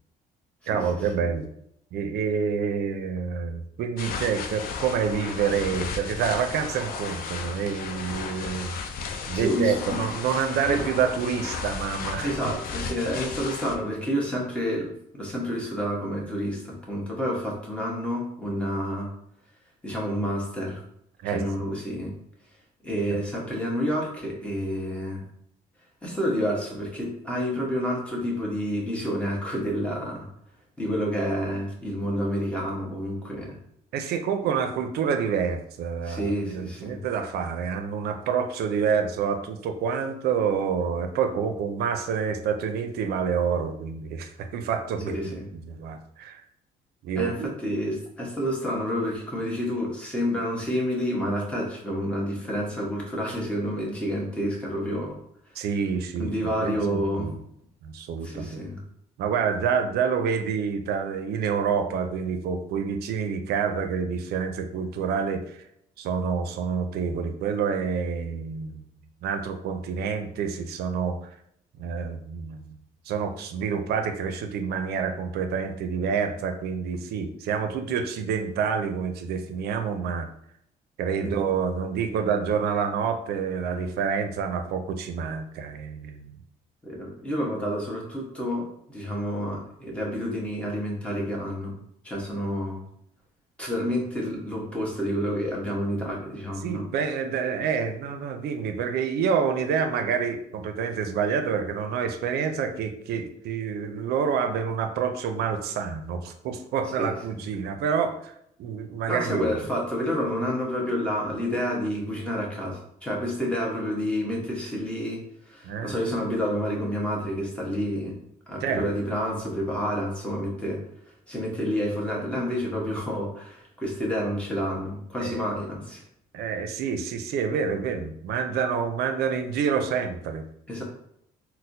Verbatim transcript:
Cavolo, che bello. E, e quindi c'è, come vivere, perché sai, la vacanza è un conto, e, Sì, e, ecco, non, non andare più da turista, ma, sì, ma- esatto, sì, è iniziato quest'anno perché io ho sempre, l'ho sempre vissuta come turista, appunto. Poi ho fatto un anno, una, diciamo un master, eh chiamiamolo sì. così, e sempre lì a New York e è stato diverso perché hai proprio un altro tipo di visione, ecco, della- di quello che è il mondo americano, comunque. Eh sì, comunque una cultura diversa, Sì, sì, sì. niente da fare, hanno un approccio diverso a tutto quanto e poi comunque un master negli Stati Uniti vale oro, quindi hai fatto Sì, sì. benissimo, guarda. Eh, Io, infatti è stato strano proprio perché come dici tu sembrano simili, ma in realtà c'è proprio una differenza culturale secondo me gigantesca, proprio sì, un sì, sì, divario. penso Sì, sì. assolutamente. Ma guarda, già, già lo vedi tra- in Europa, quindi con i vicini di casa, che le differenze culturali sono, sono notevoli. Quello è un altro continente, si sono, eh, sono sviluppati e cresciuti in maniera completamente diversa, quindi sì, siamo tutti occidentali come ci definiamo, ma credo, non dico dal giorno alla notte, la differenza, ma poco ci manca. eh. Vero. Io l'ho notato soprattutto, diciamo, le abitudini alimentari che hanno, cioè sono totalmente l'opposto di quello che abbiamo in Italia, diciamo, Sì, no? beh, eh, no, no, dimmi, perché io ho un'idea magari completamente sbagliata perché non ho esperienza che, che- che loro abbiano un approccio malsano con la Sì. cucina, però mm, Però magari sai qual è il mi... fatto? Che loro non hanno proprio la- l'idea di cucinare a casa, cioè questa idea proprio di mettersi lì, non so, io eh, sono abituato magari con mia madre che sta lì a per l'ora di certo, pranzo, prepara, insomma, mette- si mette lì ai fornelli, là invece proprio questa idea non ce l'hanno, quasi eh, mai, anzi. eh, sì, sì, sì, è vero, è vero, mangiano, mangiano in giro sempre. Esatto.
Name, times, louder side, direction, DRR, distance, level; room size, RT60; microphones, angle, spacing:
voice 1, 0.7-1.5 1.9-8.8 9.3-12.3 21.2-21.4 23.1-23.2 33.9-45.3 45.7-46.4 47.0-47.5 55.6-56.3 56.6-57.3 57.8-58.6 59.2-65.6 66.0-68.8 69.2-71.2 71.8-72.7 73.1-80.3 81.0-86.4 96.6-108.3 108.6-109.6 115.6-116.0 118.6-118.8 125.2-125.4 126.3-130.4, right 6 dB, 70° right, 7 dB, 0.5 m, -28 dB
sound 1, 4.0-13.8, left 5 dB, 60° left, 0.4 m, -35 dB
voice 2, 9.3-10.0 10.7-10.8 12.2-19.1 19.8-20.8 21.2-22.1 22.8-25.2 26.0-30.3 30.8-33.6 36.0-37.0 45.0-45.5 47.1-55.2 56.1-57.3 58.2-58.8 81.2-81.4 86.8-91.7 92.0-92.8 93.6-96.9 107.0-107.4 109.1-118.2 118.5-120.8 121.3-126.0 130.7-130.8, equal, 5° left, -3 dB, 1.1 m, -29 dB
4.2 x 2.0 x 2.6 m, 0.74 s
cardioid pair, 110°, 17 cm